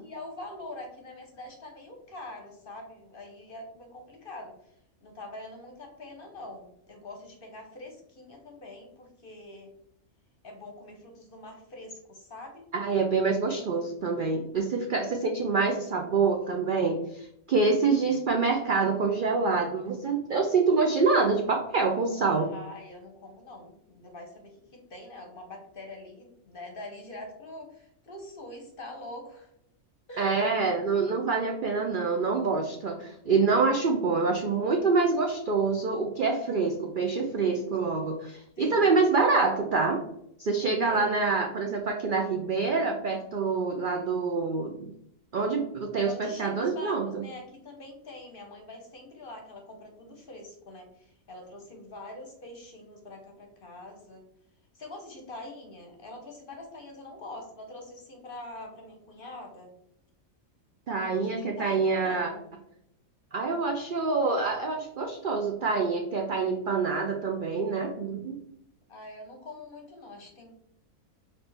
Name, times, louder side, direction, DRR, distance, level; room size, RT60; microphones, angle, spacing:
voice 1, 0.0-4.7 5.0-9.7 10.4-12.6 17.7-18.2 22.3-29.5 30.1-30.5 38.6-39.0 40.6-41.1 46.0-54.2 54.7-59.7 60.9-62.5 68.9-70.5, left 1 dB, 45° left, 2 dB, 0.8 m, -44 dB
voice 2, 12.7-22.5 30.2-40.0 40.4-44.9 45.3-47.2 60.9-62.3 63.3-68.4, right 4 dB, 65° right, 2 dB, 0.5 m, -26 dB
5.8 x 2.7 x 3.3 m, 0.74 s
omnidirectional pair, 1.5 m